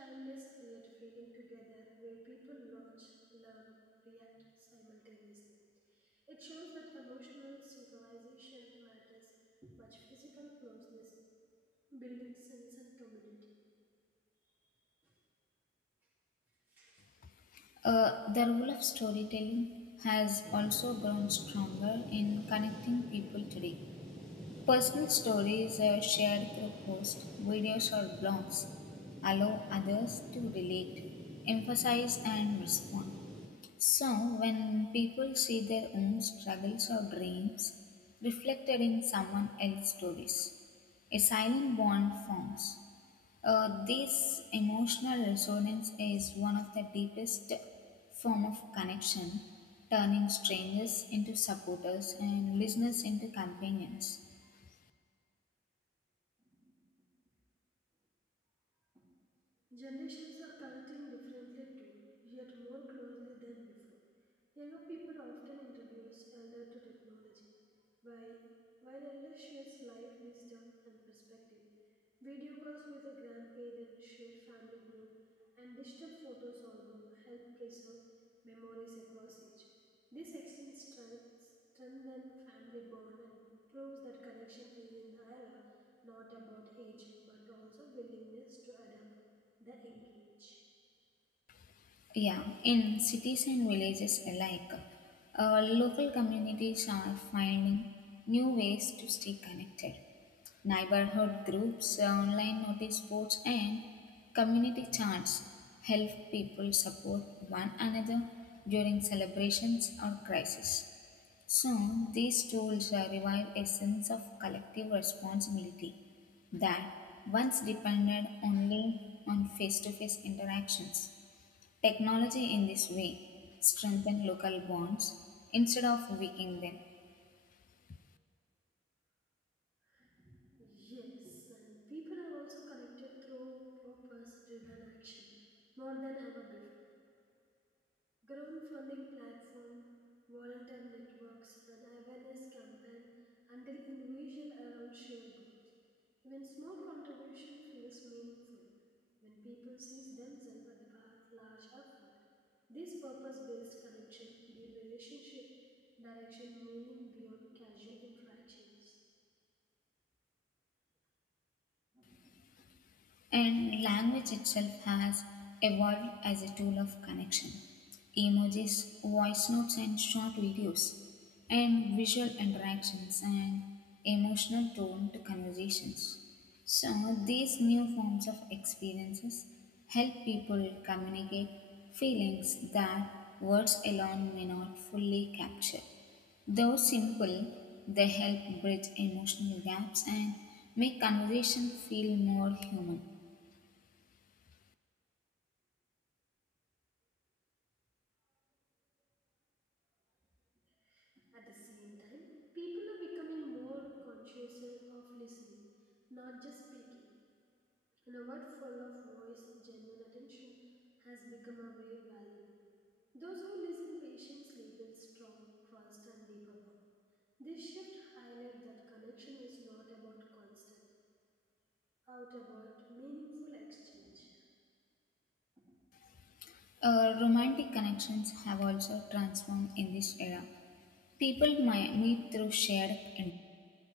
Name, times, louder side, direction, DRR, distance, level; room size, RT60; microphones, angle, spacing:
voice 1, 0.0-3.7 4.0-5.4 5.9-9.3 9.6-11.1 11.9-13.5 14.5-14.6 15.0-15.1 16.7-17.1 53.6-54.0 54.3-54.6 56.4-56.7 58.9-59.0 59.7-62.0 62.2-64.0 64.6-67.4 68.0-68.4 68.8-71.6 72.2-75.1 75.5-78.0 78.4-79.7 80.1-81.5 81.7-85.6 86.0-89.1 89.6-90.6 118.5-118.7 123.8-123.9 129.9-135.3 135.8-136.7 138.2-139.9 140.3-143.1 143.4-145.6 146.2-148.7 149.2-152.1 152.7-155.5 156.0-159.0 161.9-162.3 200.8-205.6 206.1-207.1 208.1-210.6 211.0-212.5 213.1-216.8 217.4-220.8 222.0-224.3 225.6-225.7, right 1 dB, 10° right, -9 dB, 2.4 m, -52 dB
voice 2, 17.8-19.7 20.0-23.7 24.7-28.6 29.2-30.9 31.4-33.2 33.8-37.7 38.2-40.5 41.1-42.8 43.4-47.6 48.2-49.4 49.9-54.2 92.1-94.8 95.3-97.9 98.3-100.0 100.6-103.8 104.3-105.4 105.8-108.3 108.7-110.9 111.5-116.0 116.5-116.9 117.3-121.1 121.8-123.2 123.6-125.1 125.5-126.8 163.3-165.2 165.6-167.6 168.1-170.9 171.5-173.7 174.0-176.2 176.7-179.4 179.9-181.5 181.9-183.1 183.4-185.8 186.5-187.5 187.9-190.4 190.8-193.0 226.4-230.5 231.2-233.3, left 5 dB, 50° left, 12 dB, 0.4 m, -33 dB
sound 1, 20.4-33.5, equal, 5° left, 1.2 m, -47 dB
14.0 x 11.0 x 3.3 m, 2.4 s
head